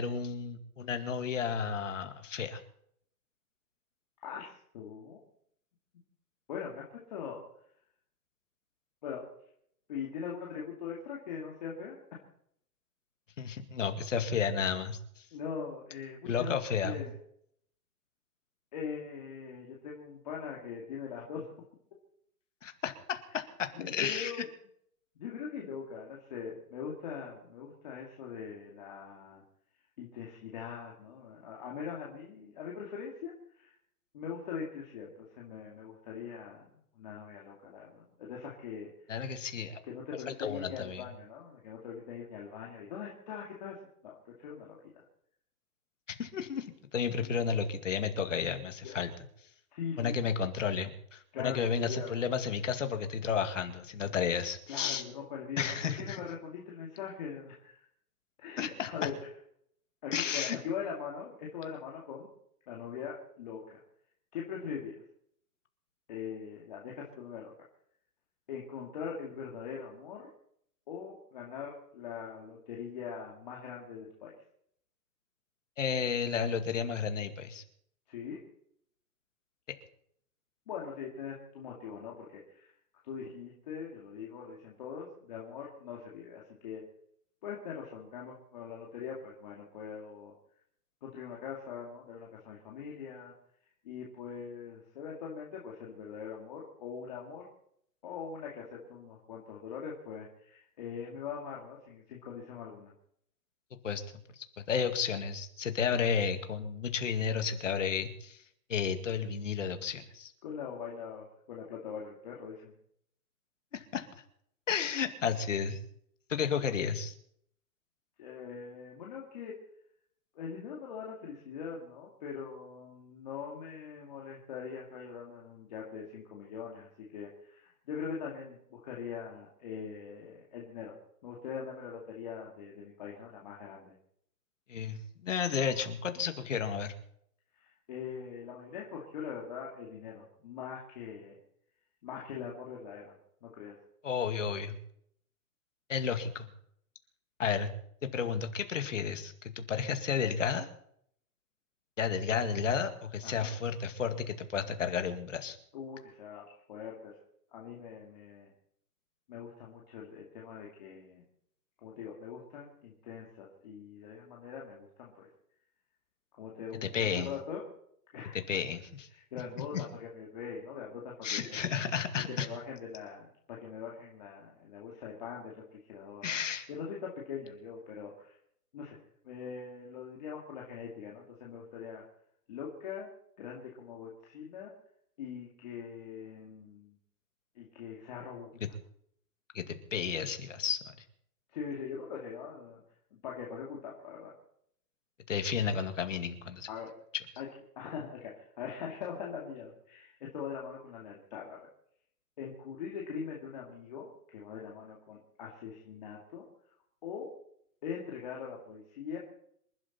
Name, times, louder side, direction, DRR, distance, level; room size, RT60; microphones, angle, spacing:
voice 1, 0.0-2.6 13.4-15.2 16.2-17.0 22.6-23.7 24.0-24.3 39.1-39.8 40.4-41.0 46.2-46.7 46.9-49.1 50.0-55.0 55.6-56.2 58.6-58.9 60.1-60.6 75.8-77.6 103.8-104.0 104.6-108.4 108.7-110.3 113.7-114.1 114.7-115.8 116.3-117.1 134.7-136.9 144.0-144.8 145.9-146.5 147.4-147.7 148.0-150.7 152.0-155.6 166.9-167.3 168.5-169.1 169.7-169.8 171.2-172.5 176.2-176.7 189.5-191.0 195.3-196.7, left 7 dB, 50° left, 7 dB, 2.2 m, -32 dB
voice 2, 4.2-5.2 6.5-7.5 9.0-9.3 9.9-12.0 15.3-17.1 18.7-21.6 23.3-23.4 23.7-24.5 25.2-29.4 30.0-33.8 34.1-38.9 39.8-45.0 48.8-49.0 49.7-50.1 51.3-52.1 54.7-57.8 58.4-59.3 60.0-62.3 62.7-63.8 64.3-65.0 66.1-67.5 68.5-70.3 70.9-74.3 78.1-78.4 80.7-82.7 83.0-86.8 87.4-90.3 91.0-93.3 93.8-97.5 98.0-102.9 110.4-112.7 118.2-119.6 120.3-131.0 131.2-133.9 137.6-141.4 142.0-143.8 153.2-153.6 155.7-157.2 157.5-158.5 159.3-161.2 161.8-165.3 166.3-167.7 168.1-168.4 169.1-171.6 172.3-176.4 176.7-178.4 178.7-179.0 179.2-182.0 182.5-183.1 183.4-184.7 185.2-187.0 187.5-188.5 191.5-192.8 193.1-194.3 196.7-197.0 197.4-197.5 197.8-201.7 202.4-206.5 207.0-207.4 207.8-209.2, left 7 dB, 25° left, -3 dB, 2.4 m, -42 dB
27.0 x 12.0 x 4.3 m, 0.67 s
hypercardioid pair, 175°, 47 cm